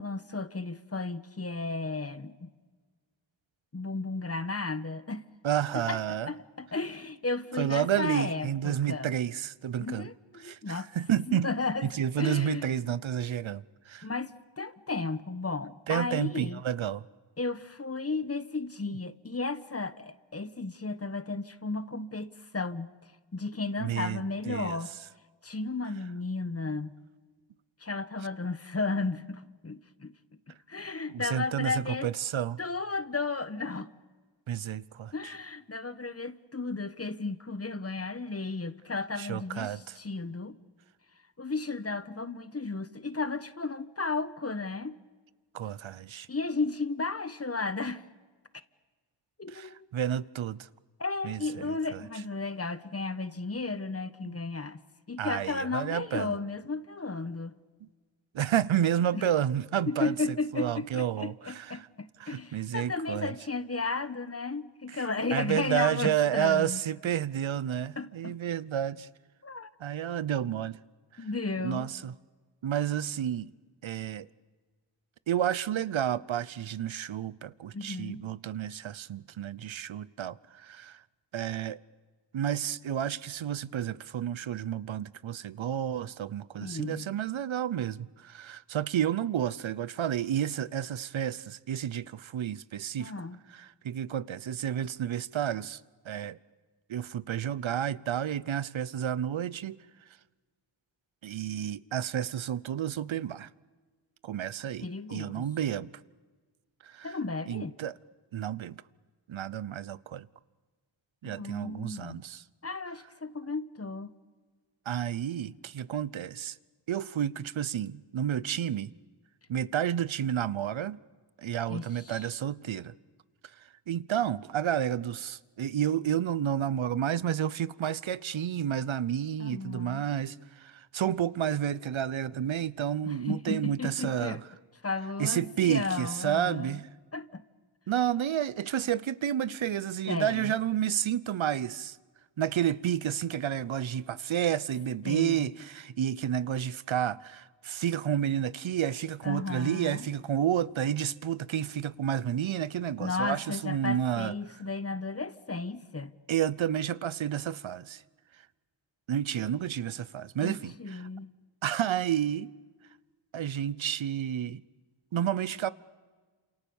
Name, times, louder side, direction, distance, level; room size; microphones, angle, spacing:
voice 1, 0.0-2.5 3.7-5.2 5.7-6.0 6.3-9.1 9.8-10.9 11.3-12.7 14.0-16.6 17.4-22.9 23.3-24.9 25.4-27.0 27.8-30.1 30.7-32.1 32.6-33.9 35.1-40.6 41.4-45.0 46.3-48.0 49.4-49.9 51.0-54.8 55.1-57.5 59.1-59.2 59.9-66.8 68.0-68.3 69.4-69.7 71.2-71.9 77.7-78.3 86.6-87.1 93.0-93.4 104.8-105.4 107.0-107.8 111.2-112.2 112.6-114.1 121.7-122.3 129.4-130.1 133.1-134.4 134.8-136.8 137.1-137.4 140.1-140.5 145.0-145.4 149.2-150.1 153.0-156.1 160.4-161.3, left 3 dB, 30° left, 1.3 m, -34 dB
voice 2, 5.4-6.3 7.6-10.1 10.4-11.5 11.9-14.1 15.9-17.0 23.8-24.8 31.1-32.6 34.5-35.3 39.2-40.0 45.5-46.3 49.5-50.7 51.2-52.0 54.2-54.4 55.2-56.4 57.8-57.9 58.3-60.1 60.5-61.9 62.2-63.3 64.9-65.0 65.3-69.1 69.8-70.8 71.1-71.3 71.6-72.1 72.6-73.5 73.8-74.3 75.3-81.0 81.3-81.8 82.3-93.1 93.5-95.8 96.0-96.4 96.9-99.8 101.2-103.5 104.2-105.9 106.8-107.2 107.5-107.9 108.3-108.8 109.3-110.3 111.2-112.4 114.9-116.6 116.9-118.9 119.5-121.0 121.4-122.9 123.9-134.4 135.2-136.9 137.9-142.0 142.4-154.3 156.3-158.0 159.1-161.1 161.6-162.5 163.3-164.6 165.1-165.7, right 10 dB, 90° right, 0.8 m, -30 dB
29.5 x 27.5 x 7.1 m
cardioid pair, 55°, 45 cm